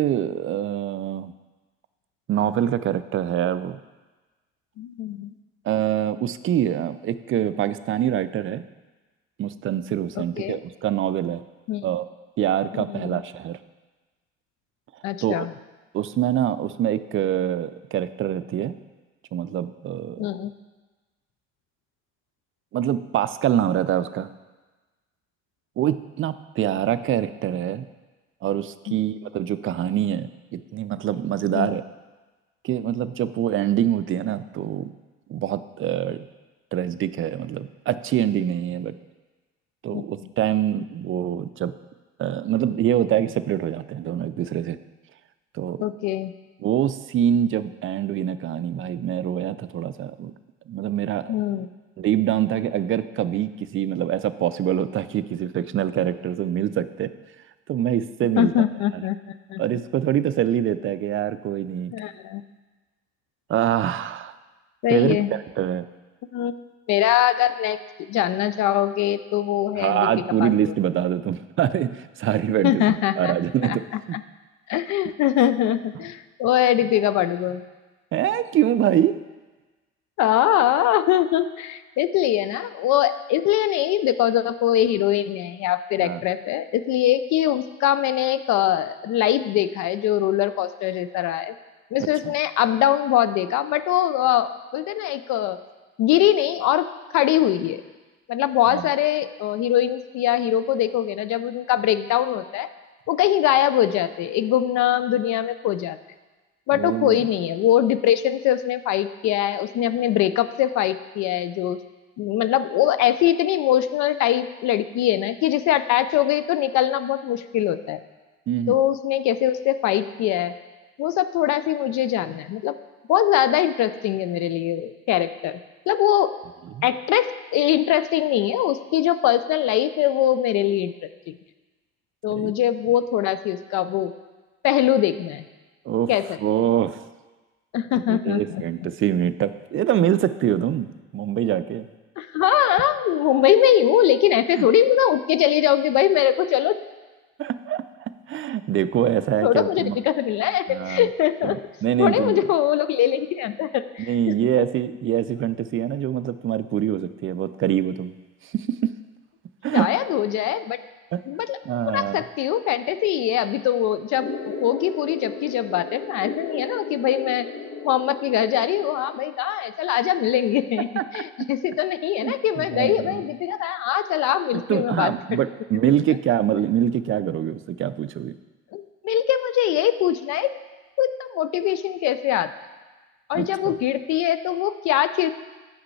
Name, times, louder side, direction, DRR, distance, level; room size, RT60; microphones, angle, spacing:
voice 1, 0.0-1.3 2.3-3.8 5.7-8.6 9.4-11.4 11.8-12.0 12.4-13.6 15.2-15.5 15.9-18.8 19.3-20.3 22.7-24.3 25.8-27.9 28.4-31.8 32.6-34.9 35.3-36.3 36.7-38.9 39.8-41.7 42.2-44.8 45.5-45.8 46.6-50.3 50.7-51.3 52.0-57.1 57.7-58.5 58.9-59.0 59.6-61.9 63.5-64.3 64.9-65.2 65.6-65.9 69.8-73.8 74.1-74.2 78.1-79.1 86.0-86.2 92.2-92.3 98.7-98.9 106.7-107.2 118.5-118.8 126.7-126.9 132.3-132.5 135.9-136.1 136.4-137.0 138.1-141.9 144.6-144.7 147.4-147.8 148.3-150.0 150.7-151.1 151.4-151.6 151.8-152.4 154.1-158.1 158.4-158.8 159.6-159.9 161.1-161.2 161.7-162.2 171.0-171.2 172.2-173.2 174.5-178.3 183.3-183.8, right 11 dB, 40° right, 13 dB, 0.4 m, -24 dB
voice 2, 4.8-5.3 10.2-10.6 11.7-11.8 12.7-13.2 15.0-15.5 20.2-20.5 28.9-29.0 31.5-31.7 39.9-40.0 45.8-46.3 51.3-51.7 58.4-59.2 59.5-59.8 61.9-62.4 64.8-65.3 66.3-66.5 66.9-70.1 70.4-70.7 72.6-73.3 73.6-73.8 74.1-74.2 74.7-77.6 80.2-91.5 91.9-95.6 96.0-96.9 97.1-97.8 98.3-102.7 103.1-106.0 106.7-111.8 112.2-118.0 118.7-120.5 121.0-122.8 123.1-125.6 125.9-126.3 126.8-130.9 131.3-131.4 132.2-134.1 134.6-135.5 136.1-136.3 136.6-136.7 137.7-138.6 142.2-146.8 149.4-151.6 152.0-154.1 154.6-154.7 159.7-160.8 161.3-161.6 161.9-164.3 164.6-167.5 167.8-170.9 171.1-175.4 175.9-176.2 178.7-180.5 181.0-182.5 183.3-185.3, left 12 dB, 60° left, 13 dB, 0.5 m, -22 dB
sound 1, 164.2-169.2, left 5 dB, 45° left, 0.9 m, -34 dB
8.5 x 5.8 x 3.2 m, 1.2 s
hypercardioid pair, 55°, 32 cm